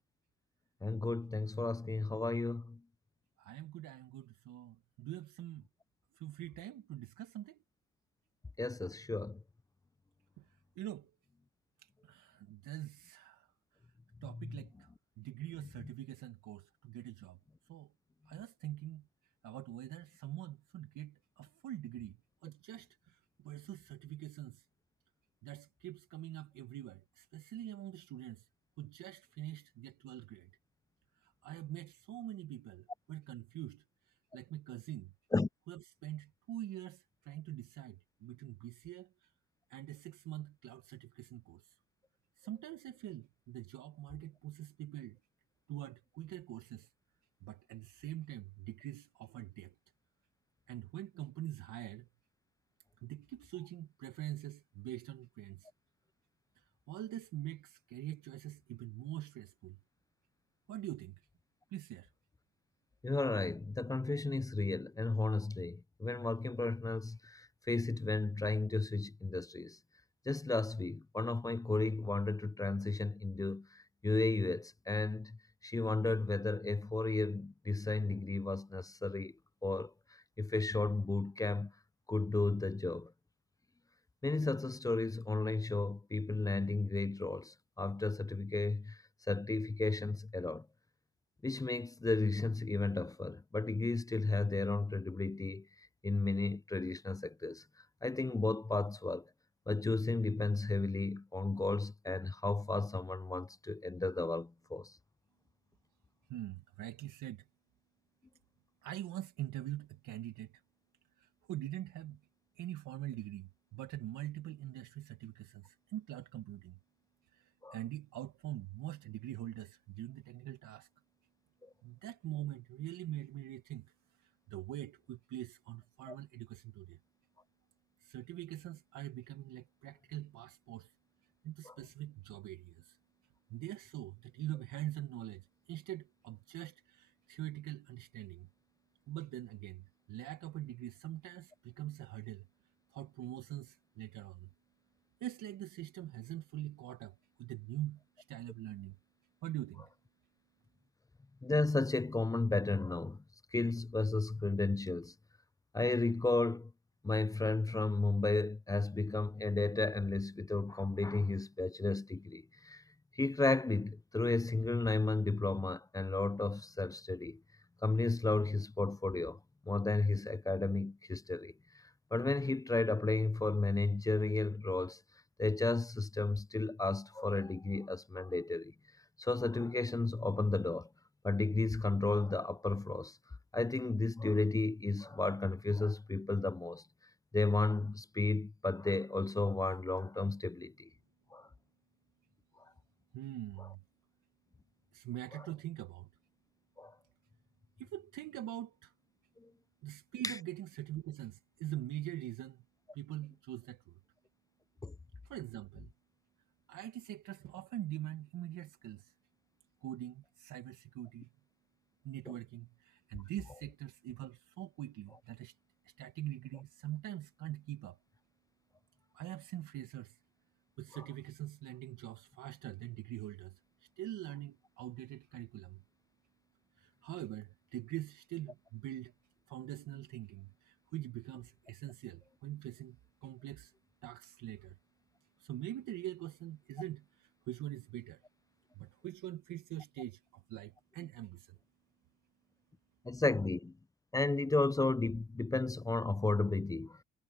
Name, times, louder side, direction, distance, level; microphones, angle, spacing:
voice 1, 0.8-2.8 8.6-9.4 14.3-14.6 35.3-35.5 63.0-69.8 70.3-75.4 75.6-79.3 79.6-81.7 82.1-83.1 84.2-89.0 89.3-90.7 91.4-95.7 96.0-97.6 98.0-99.2 99.7-104.9 117.6-117.8 121.6-121.7 126.1-126.2 131.7-131.8 151.4-153.2 153.5-155.1 155.7-156.7 157.0-162.8 163.2-167.4 167.8-169.4 169.7-171.8 172.1-175.0 175.4-178.7 179.2-180.9 181.2-183.2 183.5-186.8 187.3-190.9 191.3-191.5 193.6-193.7 195.3-195.4 196.8-196.9 199.4-199.5 200.2-200.4 204.8-204.9 243.0-243.7 244.1-247.0, left 3 dB, 10° left, 0.4 m, -33 dB
voice 2, 3.4-5.7 6.2-7.6 10.4-10.5 10.8-11.1 11.8-13.5 14.2-14.9 15.2-17.4 17.7-17.9 18.3-19.1 19.4-22.2 22.4-24.6 25.4-28.5 28.8-30.5 31.2-35.1 35.7-39.3 39.7-41.7 42.4-45.2 45.7-46.9 47.4-49.7 50.7-52.1 53.0-55.7 56.6-59.8 60.7-61.2 61.7-62.1 106.3-107.5 108.8-110.6 111.2-112.2 112.6-116.8 117.3-120.9 121.8-123.9 124.2-127.0 128.0-130.9 131.4-133.0 133.5-138.5 139.1-142.5 142.9-144.5 145.2-149.0 149.4-149.9 193.1-193.8 194.9-196.1 197.8-198.9 199.8-202.6 202.9-204.0 205.2-205.9 206.7-209.1 209.8-211.3 212.0-215.6 215.8-218.0 219.1-220.2 220.8-225.8 226.8-229.1 229.5-233.7 234.0-234.8 235.4-238.2 238.7-241.6, right 13 dB, 85° right, 1.9 m, -44 dB
cardioid pair, 90°, 30 cm